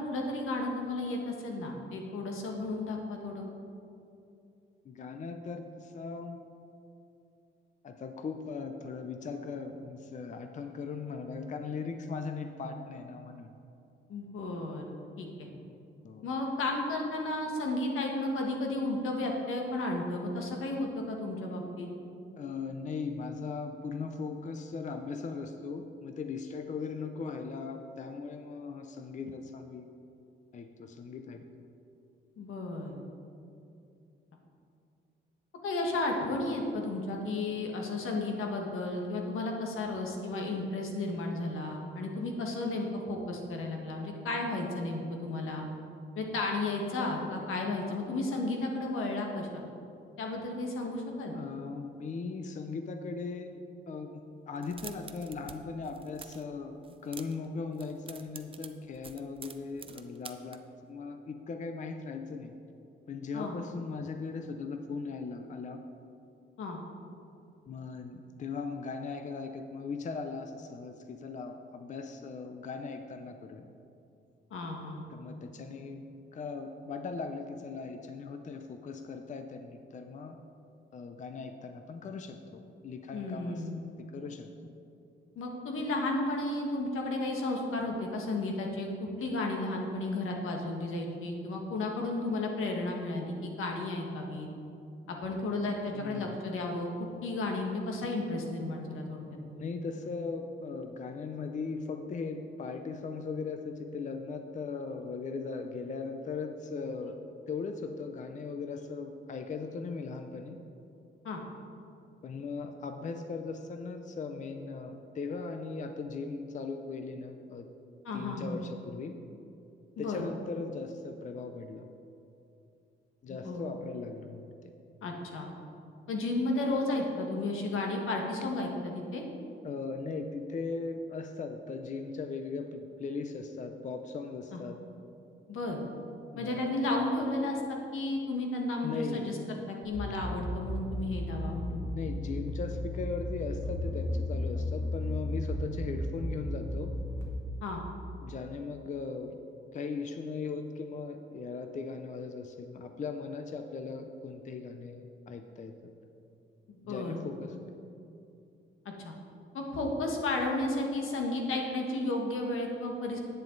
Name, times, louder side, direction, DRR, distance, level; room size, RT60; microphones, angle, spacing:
voice 1, 0.0-3.5 14.1-14.8 15.2-15.5 16.2-21.9 32.4-32.9 35.6-45.6 46.2-49.5 50.2-51.3 63.3-63.5 66.6-66.8 74.5-75.1 83.1-83.8 85.3-88.9 89.2-94.5 95.1-96.9 97.2-99.2 99.5-99.6 111.2-111.4 118.0-118.6 120.0-120.2 123.3-123.7 125.0-125.5 126.1-129.2 134.5-134.6 135.5-135.8 136.4-139.4 139.8-141.8 147.6-147.8 156.7-157.2 157.5-157.6 158.8-159.1 159.5-163.2, left 2 dB, 90° left, 1 dB, 1.6 m, -33 dB
voice 2, 4.8-6.4 7.8-13.5 16.0-16.3 22.4-29.9 30.5-31.4 51.3-53.5 53.9-60.6 60.9-62.6 63.1-65.9 67.7-73.7 75.1-76.1 76.3-80.4 80.9-83.7 84.1-84.7 95.9-96.4 99.6-110.6 112.2-117.7 118.1-119.2 120.0-121.9 123.2-124.5 129.6-134.8 136.3-136.7 138.8-139.4 141.9-146.9 148.2-149.4 149.7-155.9 156.8-157.7, left 4 dB, 35° left, 6 dB, 0.5 m, -39 dB
sound 1, 54.6-55.6 55.8-56.5 56.8-57.5 57.7-60.6, right 5 dB, 25° right, 0.5 m, -47 dB
sound 2, 139.8-147.2, left 1 dB, 10° left, 1.9 m, -34 dB
10.5 x 9.0 x 3.9 m, 2.6 s
cardioid pair, 140°, 20 cm